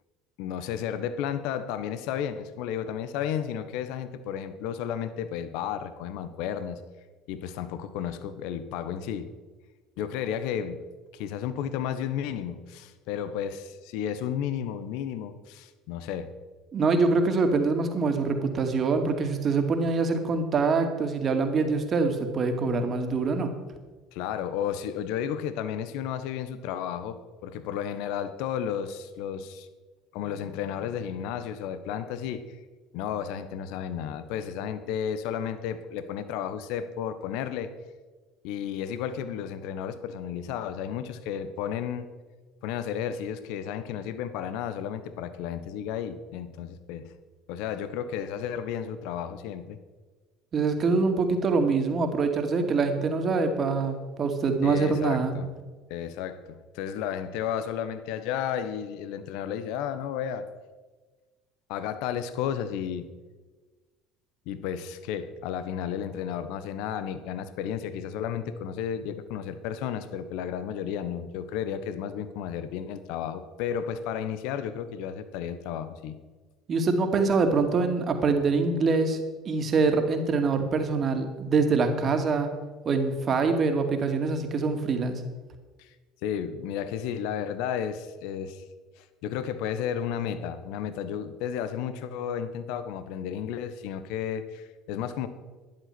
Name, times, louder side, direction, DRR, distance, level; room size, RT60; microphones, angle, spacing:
voice 1, 0.4-6.8 7.3-9.3 10.0-10.8 11.1-16.3 24.1-29.7 30.1-32.6 32.9-37.7 38.4-42.1 42.6-47.0 47.5-49.8 54.6-55.5 55.9-60.5 61.7-63.1 64.5-76.2 85.8-85.9 86.2-88.6 89.0-95.3, left 9 dB, 70° left, 11 dB, 1.1 m, -33 dB
voice 2, 16.7-23.5 50.5-55.3 76.7-79.2 79.5-82.5 82.8-85.2, right 4 dB, 40° right, 5 dB, 2.3 m, -24 dB
12.0 x 11.0 x 6.1 m, 1.3 s
hypercardioid pair, 65°, 0 cm